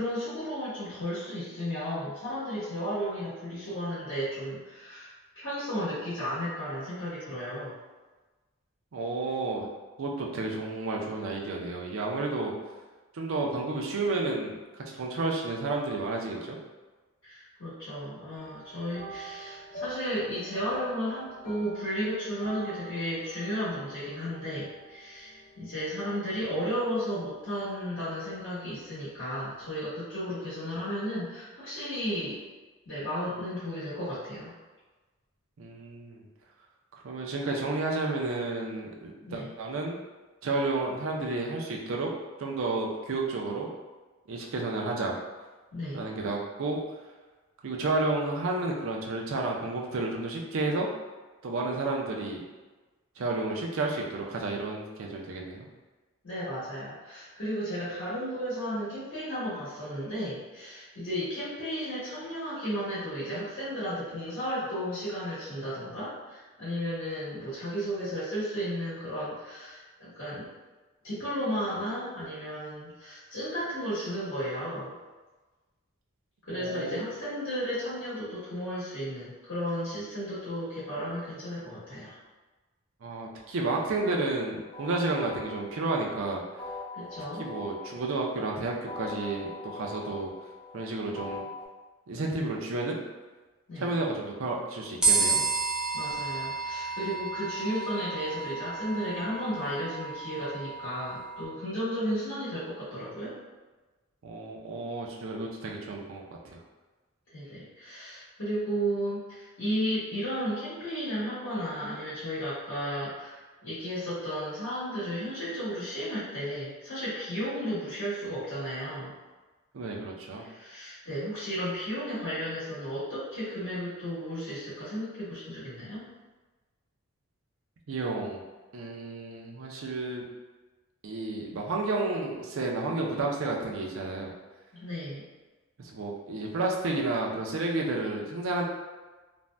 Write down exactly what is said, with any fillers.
그런 수고로움을 좀 덜 수 있으면 사람들이 재활용이나 분리수거하는데 좀 편의성을 느끼지 않을까라는 생각이 들어요. 어, 그것도 되게 정말 좋은 아이디어네요. 이게 아무래도 좀 더 방법이 쉬우면은 같이 동참할 수 있는 사람들이 많아지겠죠? 그렇죠. 아, 저희 사실 이 재활용을 하고 분리배출을 하는 게 되게 중요한 문제긴 한데 이제 사람들이 어려워서 못한다는 생각이 있으니까 저희가 그쪽으로 개선을 하면은 확실히 네, 많은 도움이 될 것 같아요. 음, 그러면 지금까지 정리하자면은 나, 네. 나는 재활용 사람들이 할 수 있도록 좀 더 교육적으로 인식 개선을 하자라는 네. 게 나왔고, 그리고 재활용하는 그런 절차랑 방법들을 좀 더 쉽게 해서 또 많은 사람들이 재활용을 쉽게 할 수 있도록 하자 이런 게 좀 되겠네요. 네, 맞아요. 그리고 제가 다른 부에서 하는 캠페인 한번 봤었는데, 이제 이 캠페인에 참여하기만 해도 이제 학생들한테 봉사활동 시간을 준다던가, 아니면은 뭐 자기소개서를 쓸 수 있는 그런 약간 디플로마나 아니면 증 같은 걸 주는 거예요. 그래서 이제 오, 학생들의 참여도도 도모할 수 있는 그런 시스템도 또 개발하면 괜찮을 것 같아요. 어, 특히 막 학생들은 봉사 시간 같은 게 좀 필요하니까 특히 그렇죠? 뭐 중고등학교나 대학교까지 또 가서도 그런 식으로 좀 인센티브를 주면은 네. 참여도가 좀 높아질 수 있겠네요. 맞아요. 그리고 그 중요성에 대해서도 이제 학생들에게 한 번 더 알려주는 기회가 되니까 또 긍정적인 순환이 될 것 같더라고요. 어, 어, 진짜 이것도 되게 좋은 방법 같아요. 네네. 그리고 이, 이런 캠페인을 하거나 아니면 저희가 아까 얘기했었던 사항들을 현실적으로 시행할 때 사실 비용도 무시할 수가 없잖아요. 네, 그렇죠. 네, 혹시 이런 비용에 관련해서는 어떻게 금액을 또 모을 수 있을까 생각해 보신 적 있나요? 비용, 음, 사실 이 막 환경세나 환경 부담세 같은 게 있잖아요. 네, 그래서 뭐 이 플라스틱이나 그런 쓰레기들을 생산하는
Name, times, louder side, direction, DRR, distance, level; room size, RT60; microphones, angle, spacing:
voice 1, 0.0-7.7 17.2-32.4 32.9-34.5 39.2-39.5 45.7-46.0 56.2-70.5 71.0-75.0 76.5-82.1 86.9-87.5 93.7-93.9 95.9-103.3 107.3-119.1 120.4-126.0 134.8-135.2, equal, 60° left, -11 dB, 1.0 m, -34 dB
voice 2, 8.9-9.7 10.0-12.5 13.1-16.6 35.6-36.2 37.0-40.0 40.4-42.1 42.4-43.7 44.3-45.2 45.9-46.8 47.6-50.9 51.4-52.4 53.2-55.7 76.5-77.0 83.0-86.4 87.4-90.3 90.7-91.4 92.1-93.0 93.8-95.4 104.2-106.2 106.5-106.6 119.7-120.4 127.9-128.4 128.7-130.2 131.0-134.3 135.8-138.6, right 2 dB, 70° right, 0 dB, 0.4 m, -31 dB
sound 1, 18.4-27.9 28.2-28.6 29.0-29.1, right 2 dB, 80° left, 0.9 m, -47 dB
sound 2, 84.6-91.7, left 3 dB, 20° left, 0.8 m, -43 dB
sound 3, 95.0-101.4, right 4 dB, 5° right, 0.3 m, -31 dB
2.5 x 2.1 x 3.2 m, 1.2 s
head